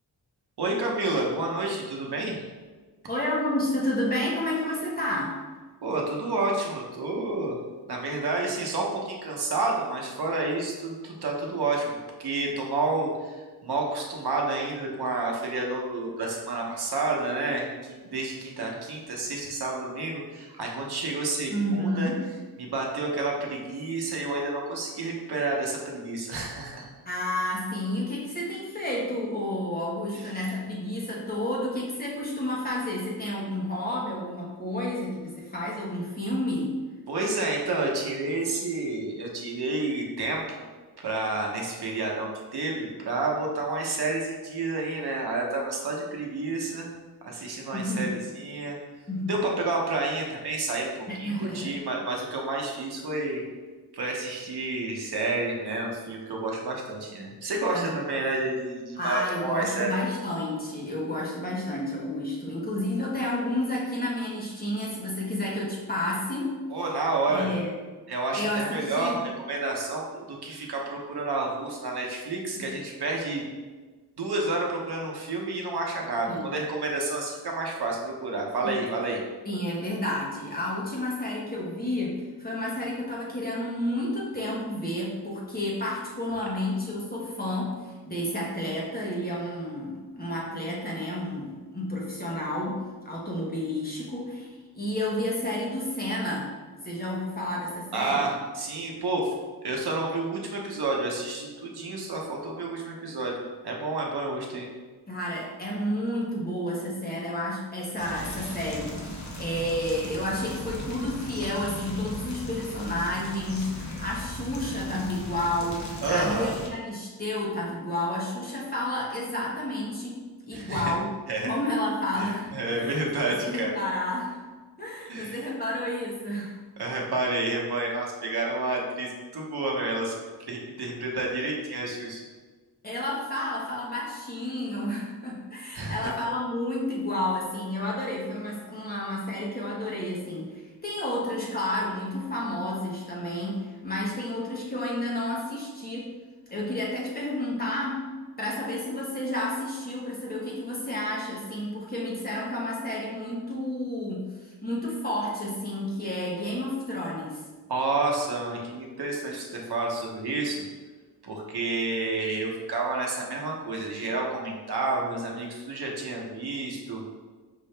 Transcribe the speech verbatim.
Oi, Camila, boa noite, tudo bem? Oi, Augusto, tudo bem? Como é que você tá? Pô, tudo ótimo, tô, na verdade, assim, só um pouquinho cansado, mas fora isso, tudo, tudo- tá tudo ótimo, porque tô mal, mal acostumado ainda com a feriadão do- da semana passada, né? Que desde quinta, quinta, sexta, sábado, domingo, aí quando chegou segunda, Uhum. me bateu aquela preguiça e eu ainda não consegui recuperar dessa preguiça. Ah, sim. E o que que você tem feito, ô Augusto, nessa preguiça toda? O que que você costuma fazer? Você tem algum hobby, alguma coisa que você faz, algum filme? Pois é, então eu tirei esse, eu tirei tempo para nesse feriadão que teve pra botar umas séries em dia aí, né? Aí eu tava só de preguiça, assistindo umas sériezinhas. Deu pra pegar uma prainha também, sair um pouquinho, curtir, mas, mas o que eu mais fiz foi, foi assistir séries, né? Um filme que eu gosto bastante, né? Você gosta também, né? De, de, de Ah, eu maratonar umas gosto séries? bastante. Eu gosto bastante, Augusto. Inclusive, eu tenho alguns aqui na minha listinha, se você quiser que eu te passe. Pô, na hora. É, Eu acho eu até melhor assisti. recomendação do que ficar procurando avulso na Netflix, que a gente perde duas horas procurando um filme e não acha nada. Quando é Sim. recomendação assim fica mais fácil procurar. Fala aí, fala aí. Sim, é verdade. A última série que eu vi foi uma série que eu estava querendo muito tempo ver, porque particularmente eu sou fã desse atleta. Ele é um, um atleta, né? Um, um profissional automobilístico. E eu vi a série do Senna. Você já ouviu falar dessa série? Ah, sim, pô, eu só não vi o último episódio, eu assisti tudinho, só faltou ver o último episódio. É bom, é bom, eu gostei. Cara, é muito boa essa série, eu acho, essa, essa série. É, eu achei que foi tudo fiel, assim, todos os personagens. A Xuxa tava igual, a Aham. Adriana Galisteu tava igual. A Xuxa fala exatamente igual como ela fala, É se verdade, você cara. reparar. Você reparou isso? Eu reparei, reparei, nossa, pegaram uma atriz muito boa, velho. Ela soube interpretar direitinho a Xuxa. Ela fala, fala baixinho. Ela fala muito igual, assim. Eu adorei. Foi uma, uma, uma série que eu adorei, assim. Tem outras, claro, muito famosas também, mas tem outras que eu ainda não assisti. Eu queria até te perguntar para saber se você já assistiu, para saber o que que você acha, assim, porque me disseram que é uma série muito, muito forte, assim, que é Game of Thrones. Nossa, mano, que interessante você falar sobre isso, porque eu ficava nessa mesma coisa. Geral comentava, meus amigos tudo já tinham visto.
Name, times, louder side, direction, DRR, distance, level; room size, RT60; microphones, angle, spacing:
voice 1, 0.6-2.4 5.8-7.6 7.9-22.1 22.6-26.9 30.1-30.3 37.1-40.6 41.0-46.9 47.2-48.8 49.3-53.4 53.9-59.9 66.7-67.5 68.1-73.5 74.2-79.2 97.9-99.3 99.6-104.7 116.0-116.5 120.5-120.9 121.3-121.5 122.2-123.7 125.1-125.4 126.8-130.2 130.5-132.2 135.7-136.1 157.7-160.6 161.2-167.1, right 2 dB, 75° right, -1 dB, 0.9 m, -30 dB
voice 2, 3.1-5.3 21.5-22.2 27.0-36.7 47.7-48.1 49.1-49.3 51.1-51.8 57.7-58.0 59.0-66.5 67.3-67.7 68.3-69.2 72.6-72.7 76.3-76.5 78.6-78.8 79.4-96.5 96.8-98.3 105.1-120.2 120.5-121.1 121.4-122.9 123.3-124.4 124.8-126.6 132.8-146.1 146.5-148.0 148.4-157.4, left 1 dB, 25° left, -4 dB, 1.2 m, -31 dB
sound 1, 108.0-116.7, left 1 dB, 45° left, 0.9 m, -37 dB
5.6 x 2.8 x 3.3 m, 1.3 s
wide cardioid pair, 90°, 40 cm